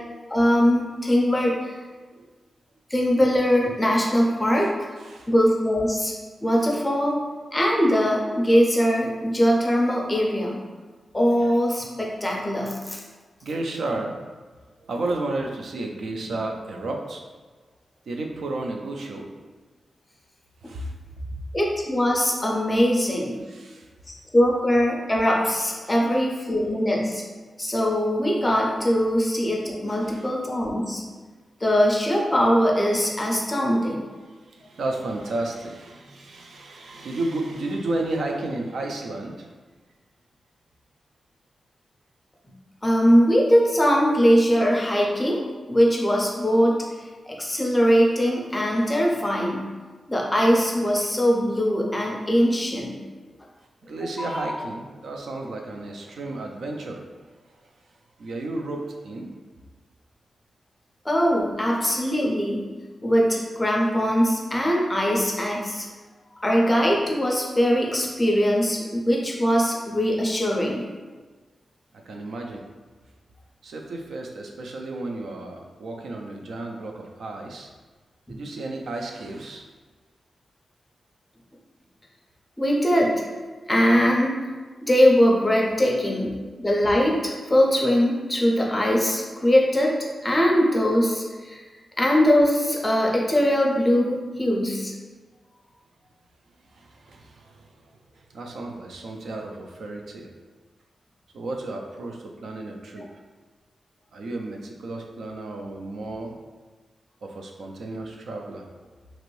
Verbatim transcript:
Um, Thingvellir, Thingvellir National Park, Gulfos Waterfall, and the Geyser Geothermal Area, all spectacular. Geysir. I've always wanted to see a geyser erupt. Did it put on a good show? It was amazing. Smoker erupts every few minutes, so we got to see it multiple times. The sheer power is astounding. That's fantastic. Did you go, did you do any hiking in Iceland? Um, we did some glacier hiking, which was both exhilarating and terrifying. The ice was so blue and ancient. Glacier hiking. That sounds like an extreme adventure. Were you roped in? Oh, absolutely. With crampons and ice axe. Our guide was very experienced, which was reassuring. I can imagine. Safety first, especially when you are walking on a giant block of ice. Did you see any ice caves? We did, and they were breathtaking. The light filtering through the ice created and those and those uh, ethereal blue hues. That sounds like something out of a fairy tale. So, what's your approach to planning a trip? Are you a meticulous planner or more of a spontaneous traveler?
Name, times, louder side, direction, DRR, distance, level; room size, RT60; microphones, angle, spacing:
voice 1, 0.3-1.7 2.9-4.9 5.3-6.1 6.4-7.2 7.5-10.6 11.1-13.0 21.5-23.4 24.1-27.2 27.6-31.0 31.6-34.0 42.8-45.4 45.7-46.8 47.2-49.7 50.1-53.0 54.0-54.6 61.0-62.6 63.0-65.9 66.3-70.8 82.6-83.1 83.7-84.4 84.8-86.3 86.6-90.0 90.2-91.6 92.0-94.9 103.0-103.1, equal, 15° left, -2 dB, 0.5 m, -21 dB
voice 2, 5.0-5.3 13.4-14.2 14.8-17.2 18.1-19.3 20.6-21.4 23.5-23.9 25.8-26.0 29.9-30.3 34.4-39.5 53.8-57.3 58.2-59.3 72.1-72.6 73.6-77.7 78.3-79.6 96.7-100.3 101.3-103.1 104.1-106.4 107.2-108.7, right 2 dB, 75° right, 2 dB, 0.4 m, -33 dB
2.9 x 2.6 x 3.0 m, 1.4 s
wide cardioid pair, 170°, 0 cm